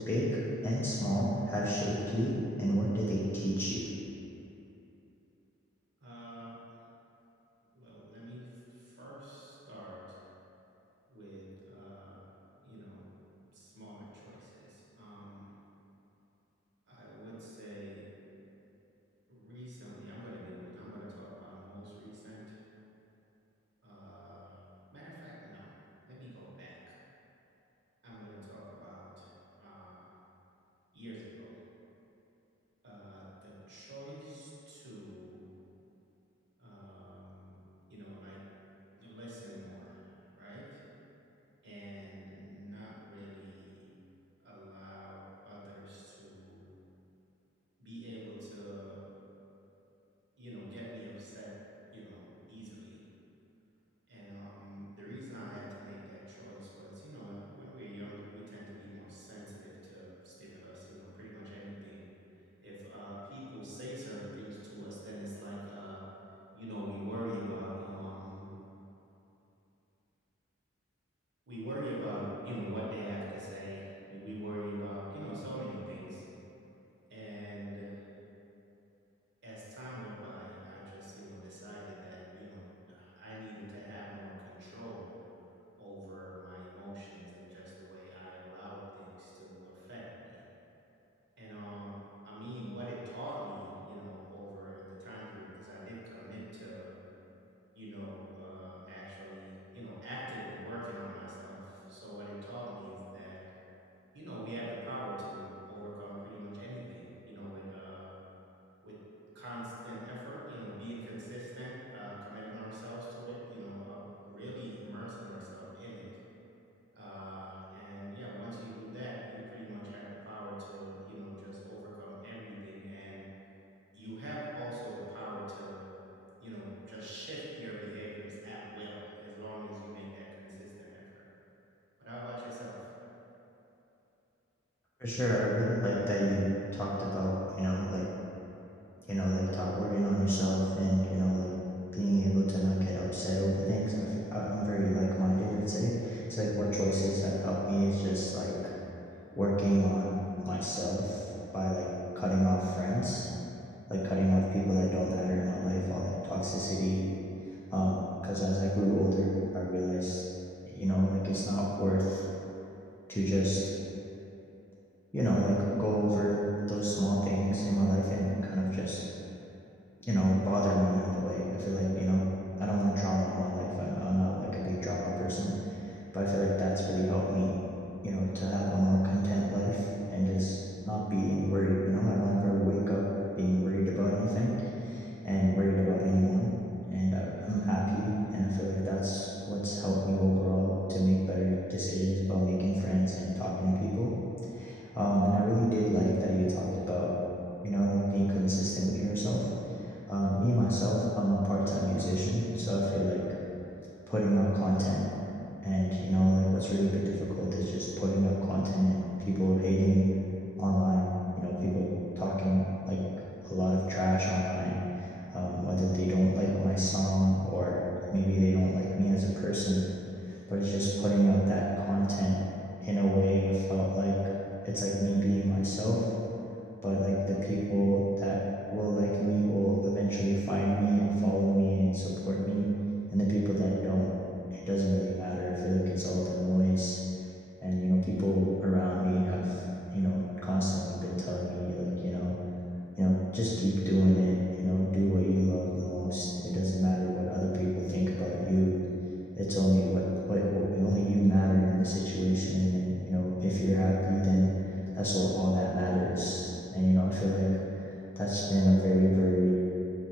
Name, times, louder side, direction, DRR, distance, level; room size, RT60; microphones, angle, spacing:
voice 1, 0.1-3.9 135.0-138.0 139.1-141.5 141.9-148.8 149.3-150.2 150.5-151.9 152.2-153.3 153.9-157.0 157.7-160.2 160.6-162.2 163.1-163.6 165.1-169.0 170.1-172.2 172.6-177.6 178.0-180.6 180.9-183.1 183.4-184.5 184.8-186.5 186.9-194.1 194.5-197.1 197.6-199.5 199.9-203.2 204.1-205.1 205.6-210.1 210.6-211.1 211.4-211.9 212.2-213.0 213.4-217.8 218.1-219.8 220.5-222.4 222.8-224.3 224.6-226.1 226.8-228.4 228.7-232.7 233.1-234.1 234.5-237.0 237.6-239.6 239.9-242.3 243.0-244.4 244.6-248.8 249.4-254.5 254.9-257.5 258.2-259.5, equal, 10° left, -7 dB, 0.4 m, -28 dB
voice 2, 6.0-6.8 7.7-10.2 11.1-12.3 12.6-13.1 13.5-15.5 16.9-18.1 19.3-22.6 23.8-24.6 24.9-25.7 26.0-27.0 28.0-29.3 29.6-30.1 30.9-31.6 32.8-35.5 36.6-37.5 37.9-38.4 39.0-40.0 40.3-40.8 41.6-43.9 44.4-46.6 47.8-49.0 50.4-51.5 51.9-53.0 54.1-62.0 62.6-66.0 66.5-68.6 71.5-76.3 77.1-78.0 79.4-85.1 85.8-90.4 91.4-96.9 97.7-103.4 104.1-108.1 108.8-109.0 109.3-116.1 116.9-123.2 123.9-125.8 126.4-131.3 132.0-132.9, equal, 55° right, -7 dB, 0.9 m, -45 dB
5.3 x 2.4 x 2.8 m, 3.0 s
head